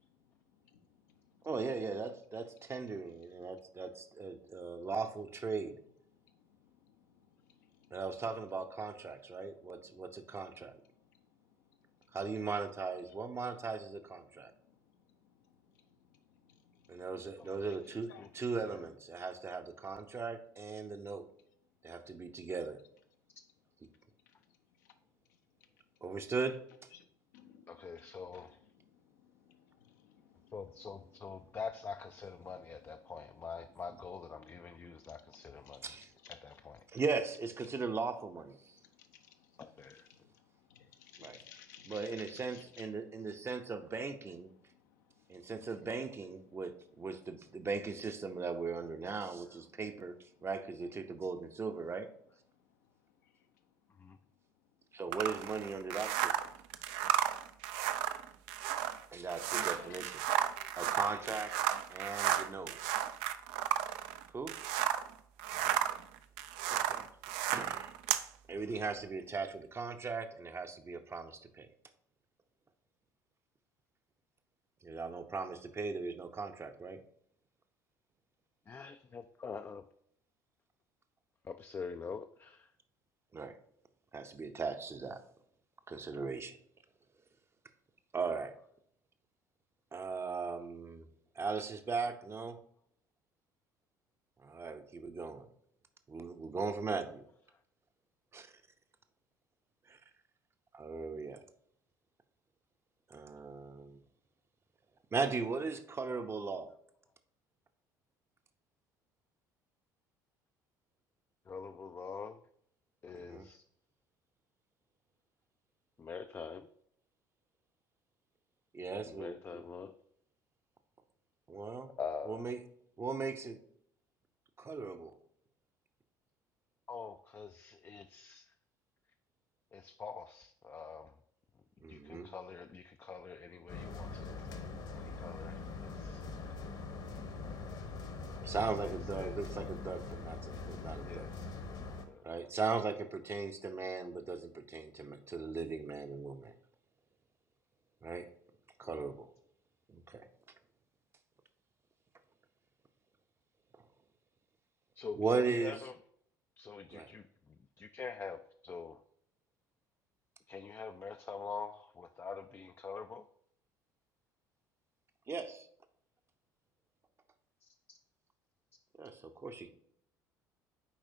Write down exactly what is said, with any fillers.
Oh yeah, yeah. That's that's tendering, and that's that's uh, uh, lawful trade. And I was talking about contracts, right? What's what's a contract? How do you monetize? What monetizes a contract? And those are, those are the two two elements. It has to have the contract and the note. They have to be together. Understood? Okay, so so so so that's not considered money at that point. My my gold that I'm giving you is not considered money at that point. Yes, it's considered lawful money. Okay. Right. But in a sense, in the in the sense of banking, in sense of banking, with with the, the banking system that we're under now, which is paper, right? Because they take the gold and silver, right? Mm-hmm. So what is money under that system? And that's the definition: a contract and the note. Cool. Everything has to be attached with the contract, and there has to be a promise to pay. Without no promise to pay, there is no contract, right? Uh, promissory note. Right. Has to be attached to that consideration. All right. Um, Alice is back? No? All right, keep it going. We're going for Matthew. Where are we at? Um, Matthew, what is colorable law? Colorable law is mm-hmm. maritime. Yes, maritime law. Well, uh, what make what makes it colorable? Oh, cause it's it's false. Um, you mm-hmm. can color it. You can color it any way you want to. Any color. Sounds like a duck. It looks like a duck, but not, a, not a duck. Right? Sounds like it pertains to man, but doesn't pertain to to the living man and woman. Right? Colorable. Okay. So what is? Have, so you, right. you you can't have so. Can you have maritime law without it being colorable? Yes. Yes, of course you can.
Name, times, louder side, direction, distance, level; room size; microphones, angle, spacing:
voice 1, 0.2-1.4 6.2-8.0 9.9-10.0 10.9-12.0 14.3-17.1 17.4-18.4 24.3-24.4 24.8-24.9 26.9-27.0 27.3-28.4 28.7-30.5 31.4-31.6 34.9-35.2 35.7-35.9 36.2-36.6 38.6-42.9 44.6-45.8 52.8-52.9 53.2-53.5 59.5-61.4 62.5-62.8, left 8 dB, 70° left, 0.7 m, -59 dB
voice 2, 1.4-5.8 7.9-10.7 12.1-14.5 16.9-21.3 21.8-22.8 26.0-26.6 35.8-36.1 36.9-38.8 41.2-41.4 41.9-44.5 45.3-50.2 50.4-52.1 54.9-56.3 59.1-60.5 60.8-61.5 61.9-62.9 64.3-64.6 66.7-67.1 67.5-68.0 68.5-71.7 74.8-77.0 83.3-83.6 84.1-85.2 85.9-86.6 88.1-88.5 89.9-91.1 91.4-92.6 94.4-95.5 96.1-97.2 98.3-98.5 99.9-100.0 100.7-101.4 103.1-104.0 105.1-106.7 113.3-113.4 118.7-119.3 121.5-121.9 122.3-122.6 123.0-123.6 124.6-125.2 131.8-132.3 138.4-141.3 142.2-146.5 148.0-148.3 148.8-149.3 149.9-150.3 155.2-155.8 156.9-157.1 165.3-165.7 169.0-169.7, right 4 dB, 25° right, 0.7 m, -38 dB
voice 3, 27.7-28.6 30.5-36.0 36.3-36.8 39.6-40.1 49.5-49.6 53.9-54.2 65.5-65.8 78.7-79.9 81.4-82.7 97.5-97.6 111.5-112.4 113.0-113.6 116.0-116.7 119.0-119.9 122.0-122.5 126.9-128.5 129.7-131.2 131.9-134.5 134.9-136.3 138.8-139.5 141.0-141.5 142.1-142.3 148.8-149.1 155.0-156.0 156.6-159.0 160.5-163.3 167.6-167.7, left 5 dB, 25° left, 0.3 m, -45 dB
sound 1, 55.1-65.1 65.4-68.3, right 12 dB, 60° right, 0.4 m, -33 dB
sound 2, 133.7-142.0, left 4 dB, 45° left, 1.0 m, -43 dB
7.1 x 4.9 x 2.7 m
figure-of-eight pair, 60°, 10 cm